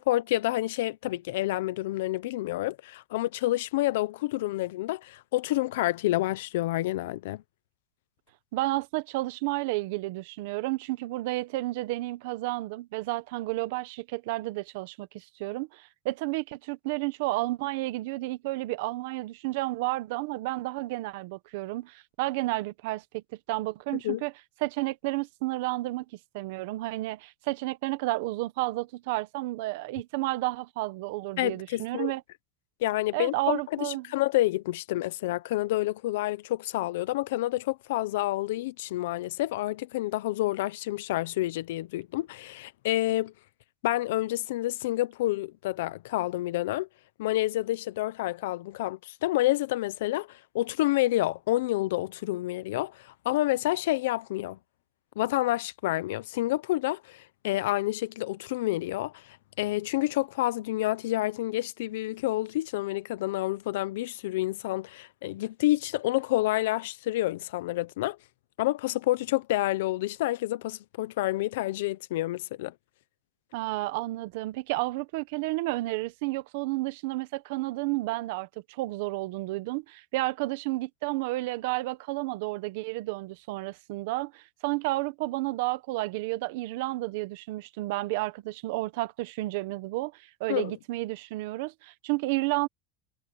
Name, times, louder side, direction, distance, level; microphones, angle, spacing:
voice 1, 0.0-7.4 24.0-24.2 31.4-32.1 32.8-43.3 43.8-46.9 47.2-54.6 55.2-68.2 68.6-72.7 90.5-90.8, left 16 dB, 90° left, 0.8 m, -29 dB
voice 2, 8.5-23.2 23.5-24.3 24.6-26.0 26.3-32.2 33.1-34.1 73.5-92.7, right 20 dB, 60° right, 1.3 m, -31 dB
supercardioid pair, 180°, 0 cm